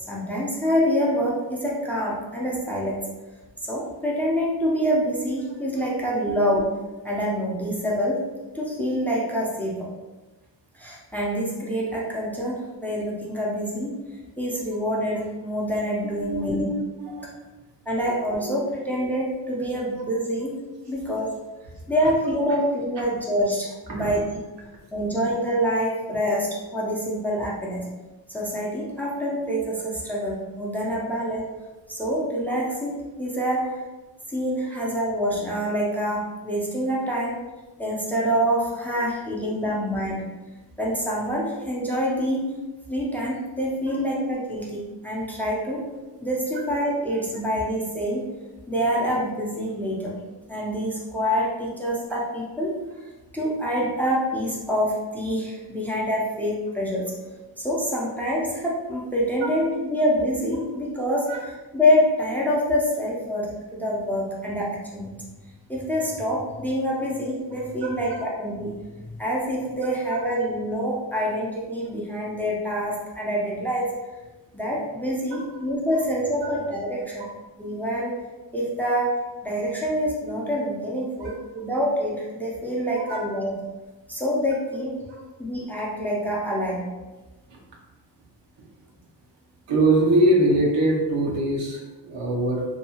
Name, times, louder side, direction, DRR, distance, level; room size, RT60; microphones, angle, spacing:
voice 1, 0.1-3.1 3.6-6.8 7.0-8.3 8.5-9.9 10.7-14.0 14.4-16.7 17.1-17.3 17.9-20.6 20.9-21.3 21.9-24.2 24.9-27.9 28.3-31.5 31.9-33.8 34.3-37.4 37.8-40.3 40.8-42.6 42.9-45.9 46.2-48.3 48.7-50.2 50.5-57.1 57.6-65.1 65.7-68.7 69.2-74.0 74.5-77.3 77.6-78.2 78.5-83.5 84.1-85.1 85.4-86.9, equal, 5° left, -5 dB, 0.5 m, -26 dB
voice 2, 16.2-16.7 17.0-17.4 18.0-18.1 18.4-18.6 23.9-24.1 34.7-34.8 39.4-39.5 59.4-59.5 61.3-61.4 67.8-68.2 76.4-76.5 81.2-81.3 83.0-83.2 87.5-87.6 89.7-92.6, right 1 dB, 85° right, -2 dB, 0.8 m, -23 dB
2.7 x 2.3 x 2.8 m, 1.2 s
wide cardioid pair, 100°, 42 cm